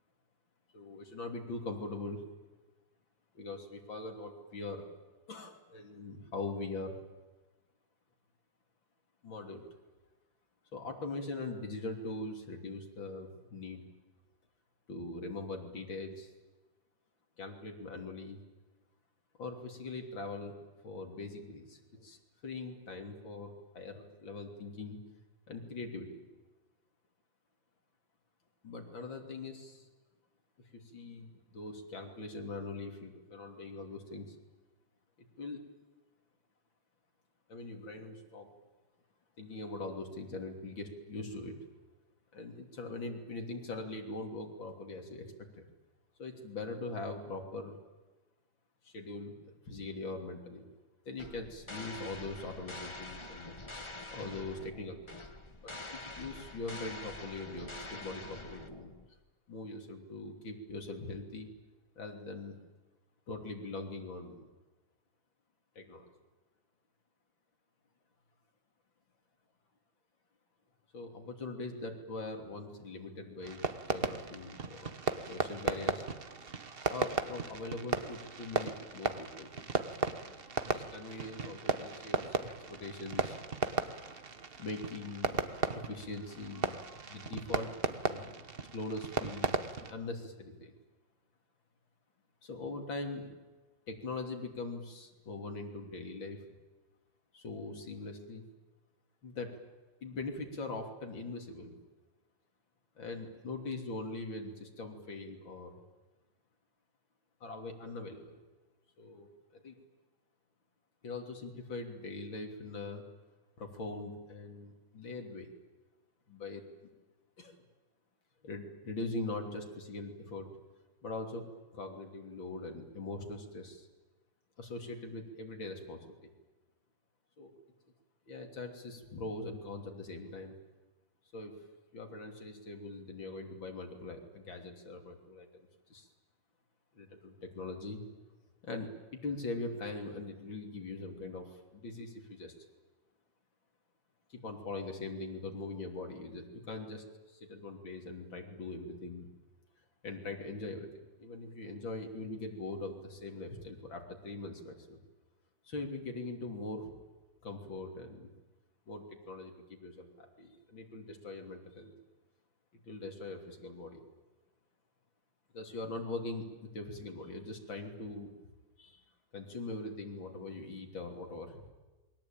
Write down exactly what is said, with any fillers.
So we should not be too comfortable because we forgot what we are and how we are modeled. So automation and digital tools reduce the need to remember details, calculate manually, or physically travel for basic needs. It's freeing time for higher level thinking and creativity. But another thing is, if you see those calculation manually, if you are not doing all those things, it will, I mean, your brain will stop thinking about all those things and it will get used to it. And it's sort of, when, it, when you think suddenly it won't work properly as you expected. So it's better to have proper schedule physically or mentally. Then you can use all those automation things and all those technical things. But if you use your brain properly and your, your body properly to move yourself to keep yourself healthy rather than totally belonging on technology. So opportunities that were once limited by geography or social barriers are now available to too many more people. This convenience also changes expectations, making efficiency the default, slowness feel unnecessary thing. So over time, technology becomes woven into daily life so seamlessly that its benefits are often invisible and noticed only when system fail or are away, unavailable. So I think it also simplified daily life in a profound and layered way by re- reducing not just physical effort but also cognitive load and emotional stress associated with everyday responsibility. So it's, it's, yeah, it adds its pros and cons at the same time. So if you are financially stable, then you are going to buy multiple like, gadgets or multiple items which is related to technology, and it will save your time and it will give you some kind of disease if you just keep on following the same thing without moving your body. You, just, you can't just sit at one place and try to do everything and try to enjoy everything. Even if you enjoy, you will get bored of the same lifestyle for after three months maximum. So you'll be getting into more comfort and more technology to keep yourself happy, and it will destroy your mental health. It will destroy your physical body because you are not working with your physical body. You're just trying to consume everything, whatever you eat or whatever.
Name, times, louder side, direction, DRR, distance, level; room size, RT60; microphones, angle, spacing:
voice 1, 0.7-2.2 3.3-4.9 5.3-7.0 9.2-9.7 10.7-13.9 14.9-16.3 17.4-18.4 19.4-20.6 20.8-25.0 25.5-26.3 28.6-29.9 30.7-34.4 35.4-35.7 37.5-38.5 39.4-41.6 42.3-45.6 46.2-47.8 48.8-49.4 49.7-50.7 51.1-53.5 54.1-55.0 55.5-58.9 59.5-61.5 62.0-62.6 63.3-64.5 65.8-66.1 70.9-74.9 75.2-76.0 76.9-79.5 79.8-80.0 80.2-80.4 80.6-83.4 84.6-85.4 85.7-86.7 87.1-87.7 88.0-88.4 88.7-90.8 92.4-93.3 93.9-96.4 97.3-98.4 99.2-99.5 100.0-101.8 103.0-105.7 107.4-108.4 109.0-109.3 109.5-109.8 111.0-113.1 113.6-115.5 116.3-116.6 117.4-117.6 118.4-120.5 121.0-123.9 124.6-126.2 127.4-127.5 128.3-130.5 131.3-131.6 131.9-136.1 136.9-138.0 138.6-142.5 144.3-149.3 150.0-150.9 151.2-155.0 155.6-156.9 157.4-158.3 158.9-161.9 162.7-164.0 165.5-168.3 168.8-169.0 169.3-171.7, left 3 dB, 85° left, 3 dB, 3.9 m, -42 dB
sound 1, 51.2-59.1, left 2 dB, 15° left, 1.2 m, -46 dB
Fireworks, 73.4-89.9, right 4 dB, 35° right, 1.2 m, -36 dB
28.0 x 22.0 x 9.0 m, 1.2 s
omnidirectional pair, 2.1 m